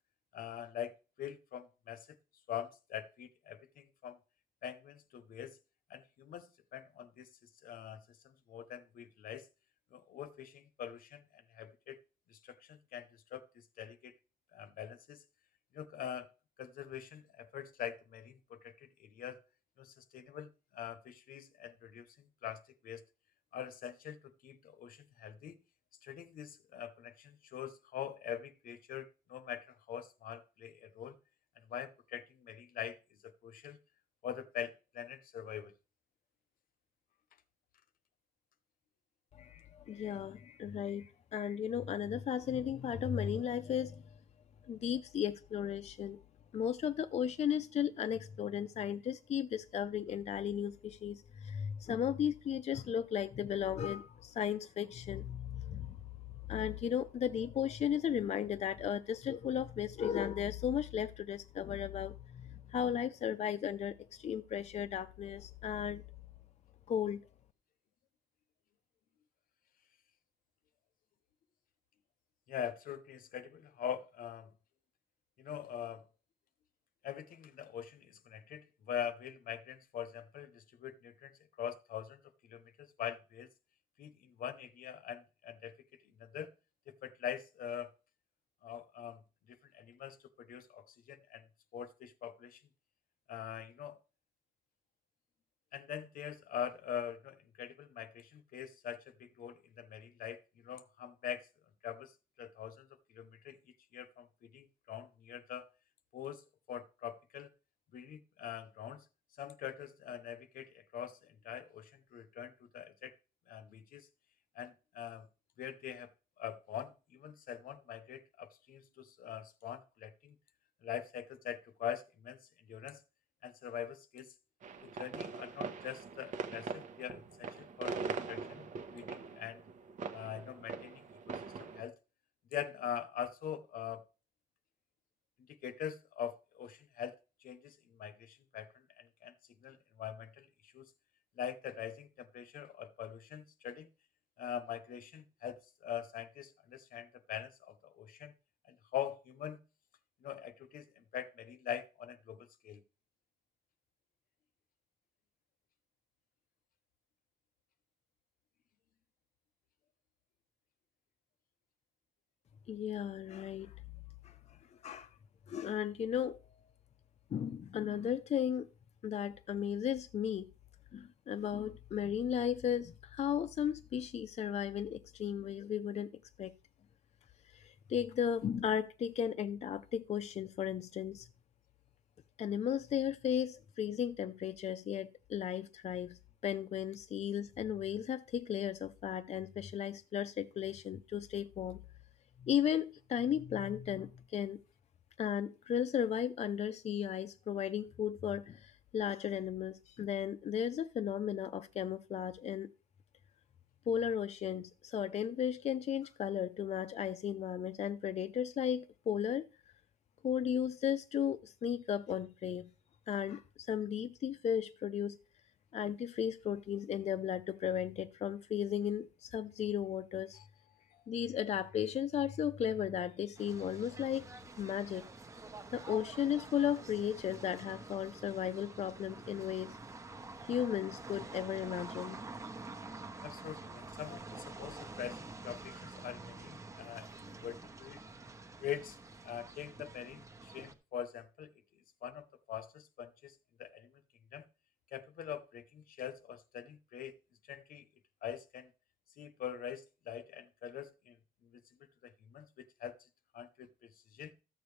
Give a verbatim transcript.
uh, like krill from massive swarms that feed everything from penguins to whales. And humans depend on these sys- uh, systems more than we realize. You know, overfishing, pollution, and habitat destruction can disrupt these delicate uh, balances. You know, uh, conservation efforts like the marine protected areas, you know, sustainable uh, fisheries, and reducing plastic waste are essential to keep the ocean healthy. Studying this uh, connection shows how every creature, no matter how small, play a role, and why protecting marine life is a crucial for the pla- planet's survival. Yeah, right. And you know, another fascinating part of marine life is deep sea exploration. Most of the ocean is still unexplored, and scientists keep discovering entirely new species. Some of these creatures look like they belong in science fiction. And you know, the deep ocean is a reminder that Earth is still full of mysteries, and there's so much left to discover about how life survives under extreme pressure, darkness, and cold. Yeah, absolutely. It's incredible how um, you know. Uh, Everything in the ocean is connected. Where whale migrants, for example, distribute nutrients across thousands of kilometers, while whales feed in one area and, and defecate in another. They fertilize uh, uh, um, different animals to produce oxygen and sports fish population. Uh, you know, and then there's our uh, you know, incredible migration plays such a big role in the marine life. You know, humpbacks travels the thousands of kilometers each year from feeding ground near the poles for tropical breeding uh, grounds. Some turtles uh, navigate across the entire ocean to return to the exact uh, beaches and uh, where they have uh, born. Even salmon migrate upstreams to uh, spawn, collecting life cycles that requires immense endurance and survival skills. The journey are not just uh, impressive; they are essential for reproduction, breeding, and uh, you know maintaining ecosystem health. They are uh, also uh, indicators of ocean health, changes in migration pattern, and can signal environmental issues like the rising temperature or pollution. Studying uh, migration helps uh, scientists understand the balance of the ocean and how human you know activities impact marine life on a global scale. Yeah, right. And you know, another thing that amazes me about marine life is how some species survive in extreme ways we wouldn't expect. Take the Arctic and Antarctic Ocean, for instance. Animals there face freezing temperatures, yet life thrives. Penguins, seals, and whales have thick layers of fat and specialized blood circulation to stay warm. Even tiny plankton can and krill survive under sea ice, providing food for larger animals. Then there's the phenomena of camouflage in polar oceans. Certain fish can change color to match icy environments, and predators like polar could use this to sneak up on prey. And some deep sea fish produce antifreeze proteins in their blood to prevent it from freezing in sub zero waters. These adaptations are so clever that they seem almost like magic. The ocean is full of creatures that have solved survival problems in ways humans could ever imagine. Absolutely, and some of the most surprising adaptations are emerging uh, in vertebrates. Uh, take the marine shrimp, for example. It is one of the fastest sponges in the animal kingdom, capable of breaking shells or stunning prey instantly. Its eyes can see polarized light and colors in- invisible to the humans, which helps it hunt with precision.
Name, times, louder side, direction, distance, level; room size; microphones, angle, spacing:
voice 1, 0.3-2.1 2.5-4.2 4.6-5.6 5.9-7.3 7.6-9.5 9.9-12.0 12.3-13.4 13.8-14.1 14.5-15.2 15.7-16.3 16.6-19.4 19.8-23.0 23.5-25.5 26.0-31.2 31.7-33.0 33.2-33.8 34.2-35.7 72.5-74.5 75.4-76.1 77.0-83.5 84.0-85.7 86.2-86.5 86.9-87.9 88.6-89.2 89.5-91.4 91.7-92.6 93.3-94.0 95.7-101.5 101.8-102.1 102.4-103.6 103.9-105.7 106.1-106.4 106.7-107.5 107.9-109.1 109.4-113.1 113.5-114.1 114.5-115.3 115.6-116.1 116.4-120.3 120.8-122.4 122.7-123.0 123.4-124.3 124.8-128.7 128.9-129.6 130.1-132.0 132.5-134.0 135.6-137.2 137.4-138.7 139.0-139.3 139.6-140.9 141.4-143.9 144.4-148.3 148.7-149.6 150.2-152.8 220.3-220.5 220.9-221.0 233.2-238.0 238.6-239.0 239.2-241.5 242.0-243.9 244.3-244.4 244.9-247.1 247.5-247.8 248.2-248.7 249.2-251.2 251.4-251.6 252.0-253.0 253.3-254.3, left 9 dB, 75° left, 0.8 m, -43 dB
voice 2, 39.3-44.0 44.7-46.2 46.5-56.0 56.5-66.0 66.9-67.2 162.7-163.7 164.2-164.4 164.7-165.1 165.5-166.4 167.3-168.7 169.0-170.5 170.9-176.1 176.4-176.5 177.5-181.3 182.4-191.8 192.4-194.6 195.2-202.7 203.9-209.4 210.2-212.7 213.1-215.2 215.7-220.4 221.1-224.3 224.6-225.1 225.7-229.8 230.5-232.2, left 9 dB, 50° left, 0.5 m, -35 dB
sound 1, 124.6-131.8, right 5 dB, 60° right, 1.1 m, -42 dB
sound 2, 223.4-240.7, right 3 dB, 20° right, 1.1 m, -48 dB
13.5 x 6.9 x 3.2 m
cardioid pair, 130°, 15 cm